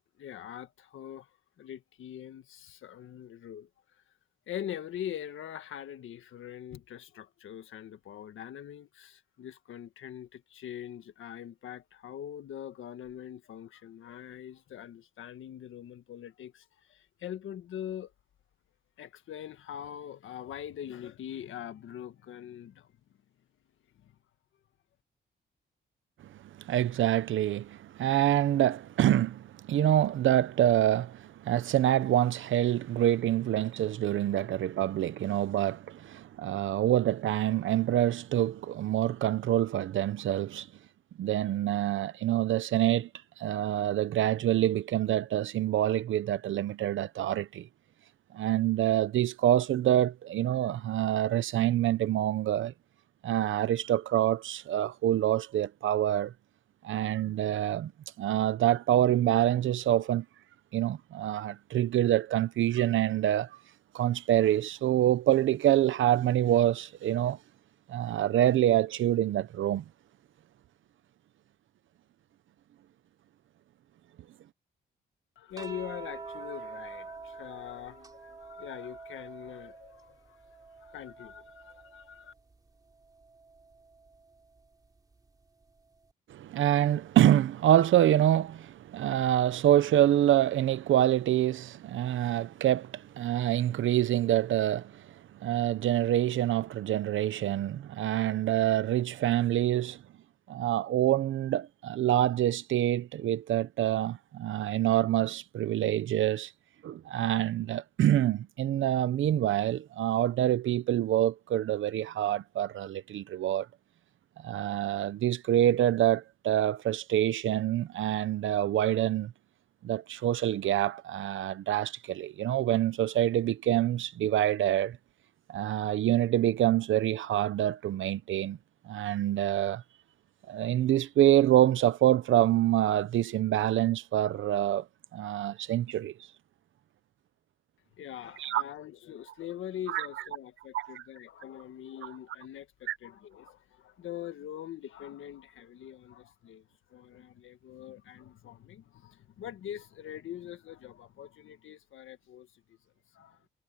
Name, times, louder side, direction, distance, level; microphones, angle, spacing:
voice 1, 0.2-1.3 1.6-3.7 4.5-18.1 19.0-22.9 24.0-24.1 75.4-82.3 137.9-152.8 153.1-153.4, left 10 dB, 75° left, 1.6 m, -43 dB
voice 2, 26.6-40.7 41.2-43.1 43.4-47.7 48.3-52.7 53.2-56.3 56.8-57.9 58.2-60.3 60.7-63.5 63.9-67.4 67.9-69.8 86.3-95.0 95.4-100.0 100.5-106.5 106.8-113.7 114.4-119.3 119.8-125.0 125.5-128.6 128.8-129.8 130.5-134.8 135.1-136.1 138.4-138.6 139.9-140.1 140.7-141.0 142.9-143.0, right 12 dB, 70° right, 0.8 m, -26 dB
sound 1, 75.6-80.0 80.4-82.0 83.6-83.7, right 4 dB, 20° right, 3.2 m, -45 dB
cardioid pair, 150°, 21 cm